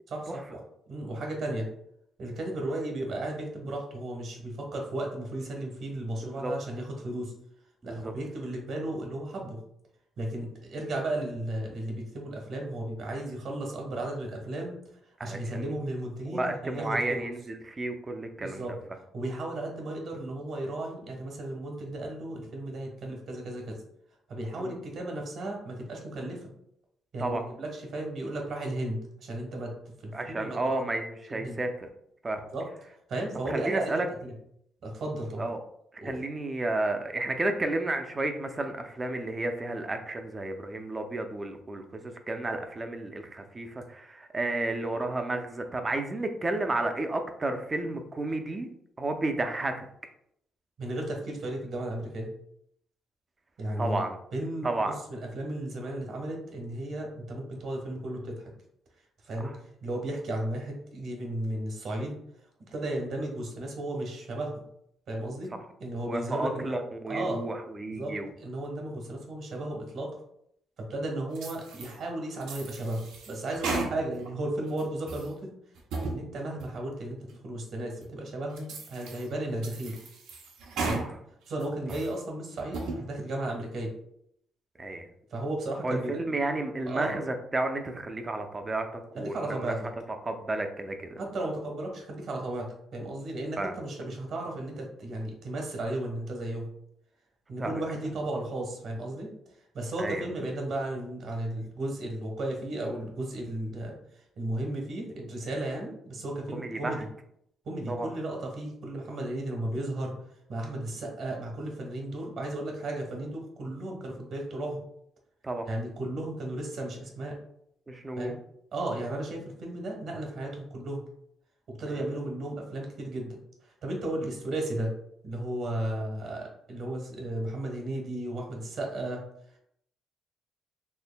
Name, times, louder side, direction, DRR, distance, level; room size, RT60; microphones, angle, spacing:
voice 1, 0.1-0.6 0.9-1.7 2.2-7.3 7.8-9.6 10.2-14.8 15.2-17.2 18.4-18.7 19.1-23.8 24.3-26.5 27.1-29.7 30.0-30.8 31.3-31.6 32.5-32.6 33.1-33.9 34.2-34.3 34.8-35.4 36.0-36.2 50.8-52.3 53.6-54.0 54.3-58.5 59.3-59.5 59.8-62.2 62.7-64.6 65.1-65.5 65.8-66.8 67.1-67.4 67.9-70.1 70.8-75.5 76.0-77.2 77.4-80.0 80.8-81.0 81.5-83.9 85.3-86.2 86.9-87.1 89.2-89.8 91.2-96.7 97.5-99.3 99.7-103.9 104.4-107.0 107.6-110.1 110.5-114.8 115.6-117.3 118.2-118.3 118.7-121.0 121.7-124.9 125.2-129.2, right 1 dB, 65° right, 0 dB, 1.1 m, -34 dB
voice 2, 7.8-8.1 15.2-15.7 16.3-18.8 24.6-24.8 27.2-27.4 30.1-31.9 32.2-32.4 33.5-34.1 35.4-35.6 36.0-48.7 49.0-49.9 53.8-54.2 54.6-55.0 59.4-59.5 66.1-68.3 81.0-81.1 84.8-85.1 85.8-89.7 90.2-91.2 93.6-93.8 97.6-97.8 100.0-100.2 106.5-107.0 107.9-108.1 115.4-115.7 117.9-118.4 121.8-122.0, right 2 dB, 25° right, 6 dB, 0.5 m, -32 dB
sound 1, 71.4-72.0 72.4-74.3 74.7-75.3 75.8-76.2 76.6-76.7 77.3-77.4 78.0-78.1 78.6-79.3 79.6-81.1 81.5-82.1 82.6-83.0, right 3 dB, 90° right, 0.7 m, -35 dB
4.3 x 3.0 x 2.2 m, 0.72 s
cardioid pair, 90°, 0 cm